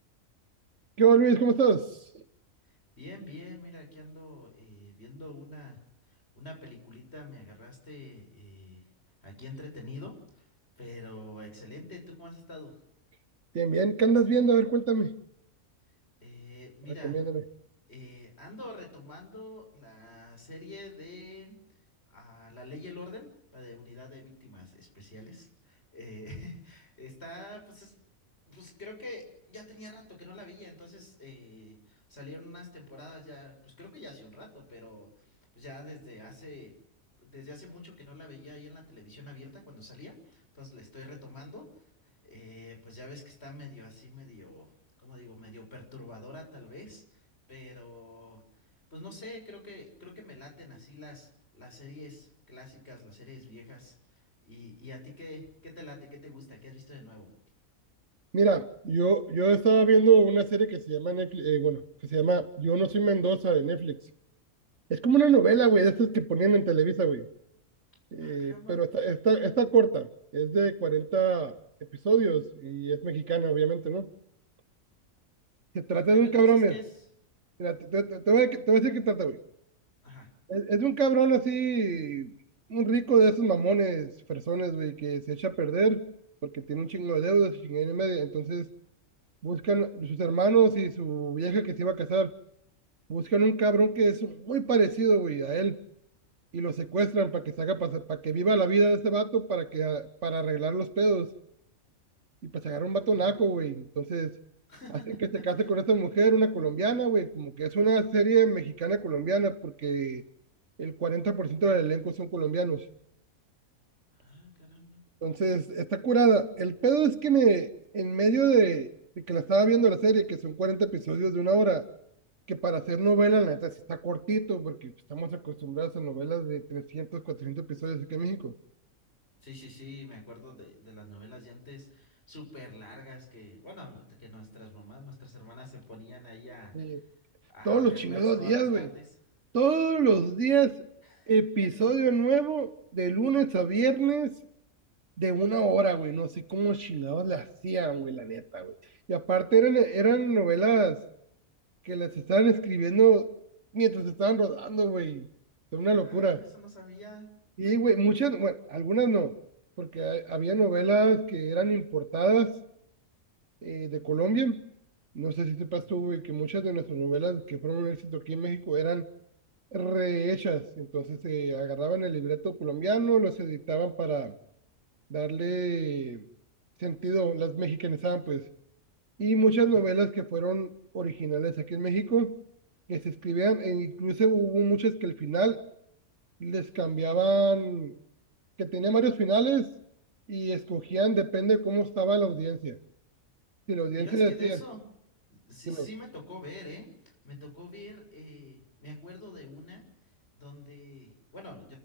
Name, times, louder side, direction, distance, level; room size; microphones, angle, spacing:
voice 1, 1.0-1.9 13.5-15.2 17.0-17.4 58.3-61.8 62.1-64.0 64.9-67.3 68.1-71.5 72.0-74.1 75.7-76.7 77.6-79.4 80.5-82.3 82.7-86.1 86.4-88.7 89.4-92.3 93.1-95.8 96.5-101.3 102.4-104.3 105.1-105.2 105.4-110.2 110.8-112.8 115.2-117.7 117.9-118.9 119.3-121.8 122.5-128.5 136.7-137.0 137.6-138.9 139.5-140.8 141.3-144.4 145.2-148.8 149.1-151.0 151.8-153.3 153.7-155.3 155.7-156.4 157.6-159.4 159.8-162.6 163.6-164.7 165.1-169.1 169.7-174.3 175.1-176.2 176.8-178.4 179.2-182.4 182.9-185.6 186.4-187.9 188.6-189.7 190.3-192.8 193.7-194.6 195.7-195.9, right 5 dB, 60° right, 1.5 m, -26 dB
voice 2, 3.0-5.8 6.1-8.8 9.2-10.5 10.8-12.8 16.2-17.2 17.9-21.6 22.1-27.9 28.5-35.3 35.5-36.8 37.2-41.8 42.2-44.7 45.0-47.2 47.5-48.4 48.9-53.9 54.4-57.3 68.2-68.9 75.9-76.9 80.0-80.3 102.9-103.4 104.7-105.7 114.1-115.0 129.4-137.0 137.5-139.0 141.1-141.3 141.6-141.7 142.1-142.2 156.0-157.4 165.8-165.9 179.6-180.0 193.9-194.9 195.3-199.9 200.3-201.8, left 1 dB, 45° left, 7.2 m, -46 dB
29.0 x 15.0 x 7.9 m
omnidirectional pair, 1.5 m